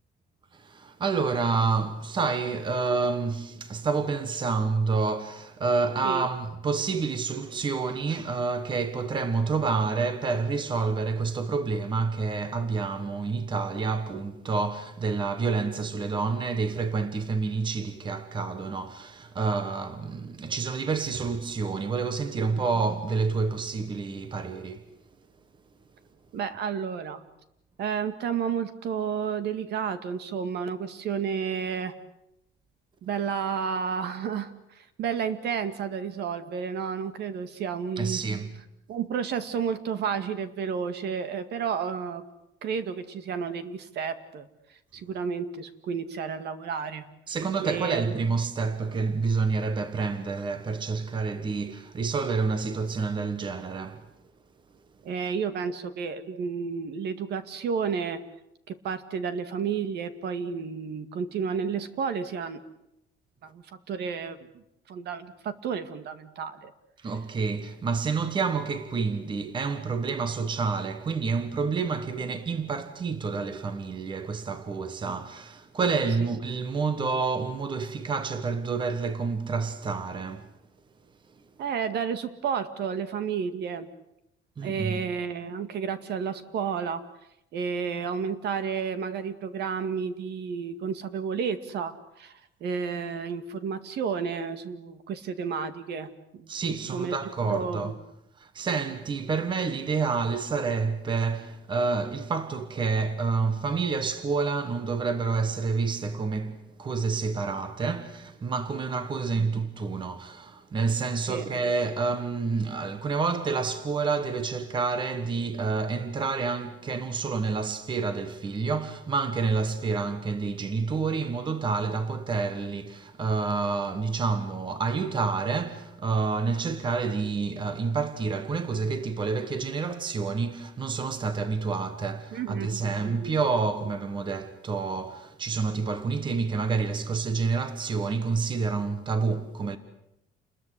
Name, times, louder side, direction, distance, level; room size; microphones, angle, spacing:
voice 1, 0.5-24.9 38.0-38.6 47.3-54.0 67.0-80.5 84.6-85.0 96.5-97.9 98.4-139.8, right 4 dB, 25° right, 1.3 m, -28 dB
voice 2, 22.3-22.6 26.3-27.2 27.8-31.9 33.0-38.2 38.9-42.2 42.6-44.5 44.9-47.1 47.6-48.1 55.0-58.2 58.7-62.6 63.4-64.4 64.9-66.7 81.6-83.9 84.6-87.0 87.5-91.9 92.2-96.5 96.9-97.2 97.5-97.9 109.4-109.5 111.3-111.5 132.3-133.1, right 6 dB, 60° right, 2.1 m, -31 dB
29.5 x 21.5 x 8.2 m
cardioid pair, 170°, 19 cm